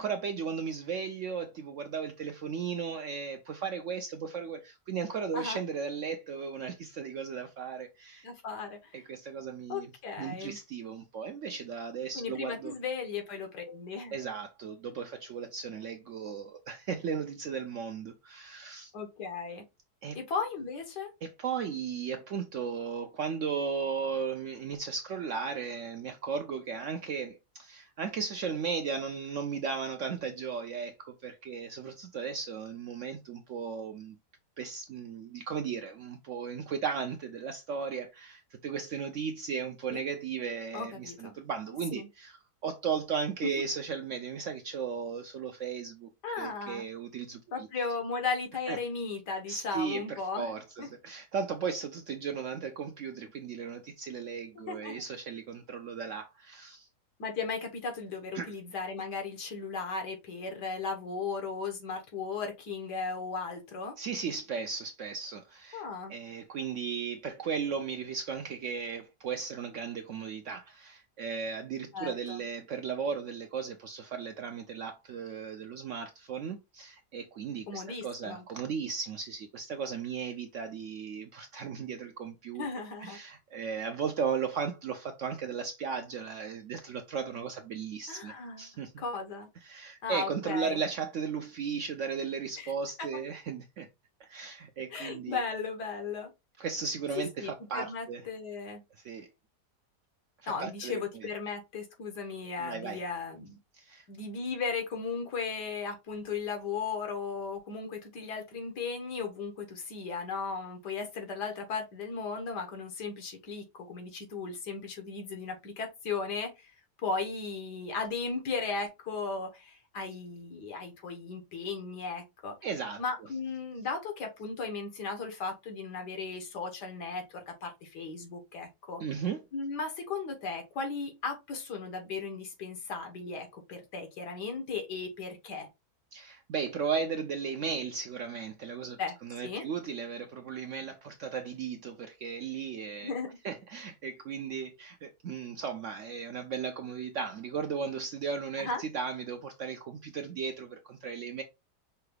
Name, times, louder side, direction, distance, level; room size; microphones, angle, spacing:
voice 1, 0.0-8.3 8.9-9.9 10.2-12.7 14.1-18.9 20.0-20.2 21.2-34.2 34.6-42.4 42.6-46.1 46.4-47.7 48.7-48.8 49.5-56.9 58.3-58.5 64.0-65.8 66.1-82.7 83.0-89.0 89.6-93.9 94.2-95.4 96.6-98.2 98.9-99.3 100.4-101.3 102.6-103.0 103.7-104.1 122.6-123.0 129.0-129.4 136.1-143.1 143.4-151.4, right 6 dB, 70° right, 0.7 m, -36 dB
voice 2, 8.2-9.0 9.7-10.6 12.1-14.2 18.9-19.6 20.2-21.1 39.9-40.0 40.7-41.3 41.9-42.1 43.4-43.5 46.2-46.9 47.5-50.5 50.8-50.9 54.6-55.0 57.2-64.0 65.7-66.1 71.9-72.4 77.7-78.4 82.6-83.2 88.1-88.7 89.0-89.5 90.0-90.8 92.6-92.7 93.0-93.2 94.9-96.3 97.2-98.8 100.5-103.6 104.1-116.7 117.0-122.6 123.0-129.0 129.5-135.7 139.0-139.6 143.0-143.3 148.6-148.8, left 4 dB, 80° left, 1.8 m, -36 dB
5.6 x 2.3 x 3.2 m
omnidirectional pair, 1.8 m